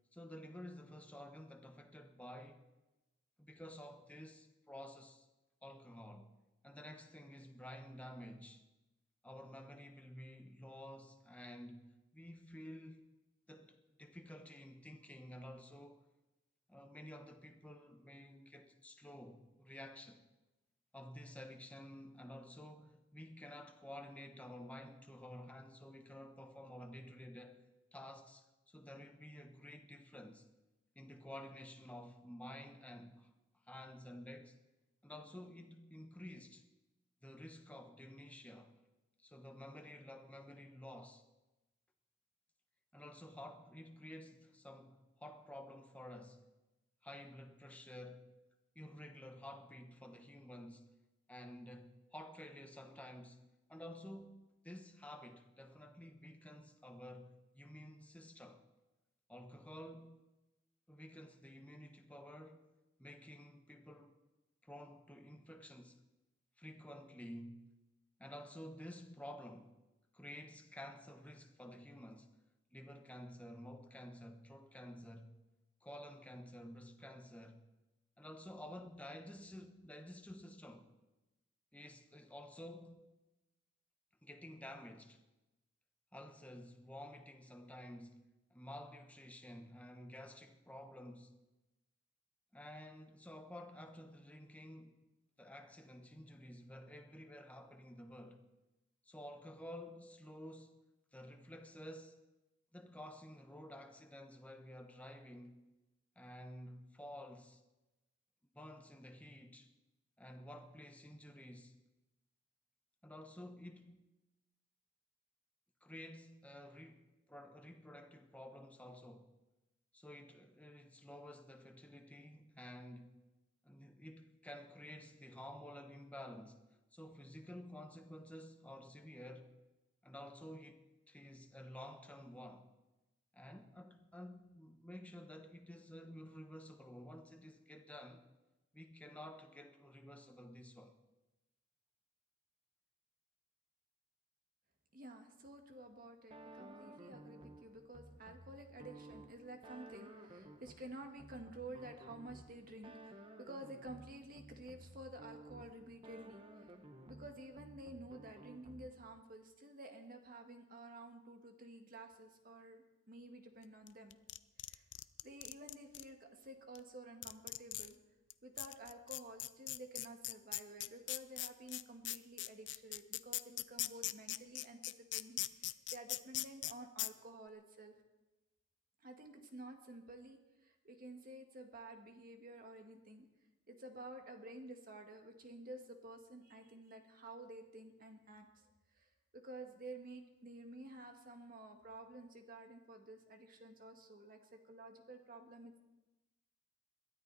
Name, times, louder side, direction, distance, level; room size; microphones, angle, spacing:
voice 1, 0.1-2.7 3.4-5.3 5.6-6.3 6.6-8.6 9.2-13.1 13.5-16.1 16.7-20.2 20.9-27.6 27.9-30.4 30.9-33.3 33.7-34.6 35.0-36.7 37.2-38.8 39.2-41.2 42.9-46.4 47.0-48.3 48.7-50.9 51.3-53.4 53.7-58.6 59.3-60.2 60.9-62.7 63.0-64.2 64.6-66.0 66.6-67.6 68.2-69.7 70.1-72.3 72.7-75.3 75.8-77.6 78.2-80.9 81.7-83.0 84.2-85.2 86.1-88.2 88.5-91.3 92.5-95.0 95.4-98.4 99.1-100.8 101.1-102.2 102.7-105.6 106.2-107.6 108.5-109.7 110.2-111.8 113.0-114.1 115.8-119.3 119.9-123.2 123.6-126.6 126.9-129.5 130.0-132.7 133.3-138.2 138.7-141.0, left 1 dB, 10° left, 1.1 m, -52 dB
voice 2, 144.9-156.7 157.1-164.2 164.6-164.8 165.2-168.0 168.4-177.9 179.0-183.3 183.7-188.7 188.9-195.8, right 1 dB, 50° right, 1.8 m, -52 dB
sound 1, 146.3-159.2, right 1 dB, 30° right, 1.0 m, -56 dB
sound 2, 163.9-166.0 166.8-166.9 167.2-167.9 168.3-168.4 168.6-176.7 177.0-177.1, left 16 dB, 65° left, 0.5 m, -40 dB
21.5 x 13.5 x 4.1 m
head